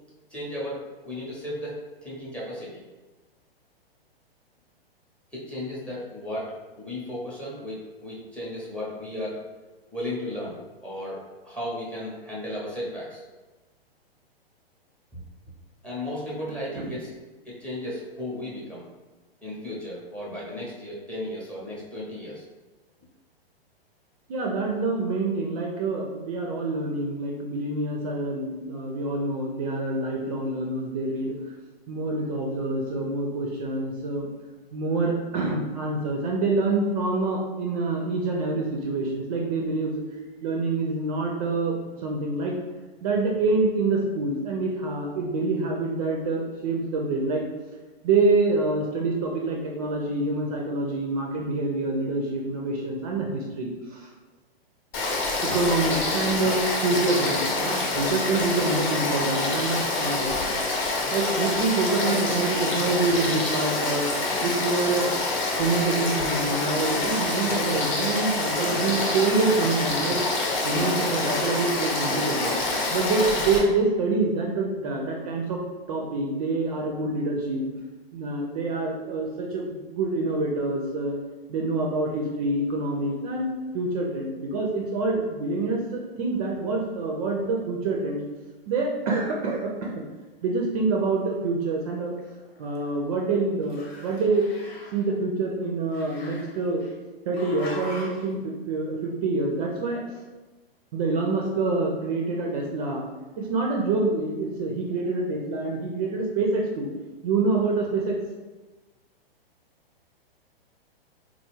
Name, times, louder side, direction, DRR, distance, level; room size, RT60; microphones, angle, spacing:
voice 1, 0.3-2.8 5.3-9.4 9.9-13.2 15.8-17.1 17.4-18.9 19.4-22.5, left 1 dB, 5° left, -6 dB, 0.7 m, -35 dB
voice 2, 24.3-31.4 31.9-34.3 34.7-40.0 40.4-41.8 42.0-42.5 43.0-47.4 48.0-54.1 55.4-60.3 61.1-64.1 64.4-65.1 65.6-70.2 70.6-72.6 72.9-75.6 75.9-77.7 78.1-81.2 81.5-88.2 88.7-89.9 90.4-92.1 92.6-94.5 94.9-96.8 97.3-100.2 100.9-103.0 103.4-106.9 107.2-108.2, right 3 dB, 35° right, -1 dB, 0.5 m, -26 dB
Frog / Stream, 54.9-73.6, left 2 dB, 35° left, 0.9 m, -26 dB
Growling, 92.1-93.3 93.6-95.1 95.9-96.9 97.3-98.3, left 1 dB, 75° left, 1.2 m, -42 dB
3.7 x 2.4 x 3.0 m, 1.2 s
hypercardioid pair, 120°, 31 cm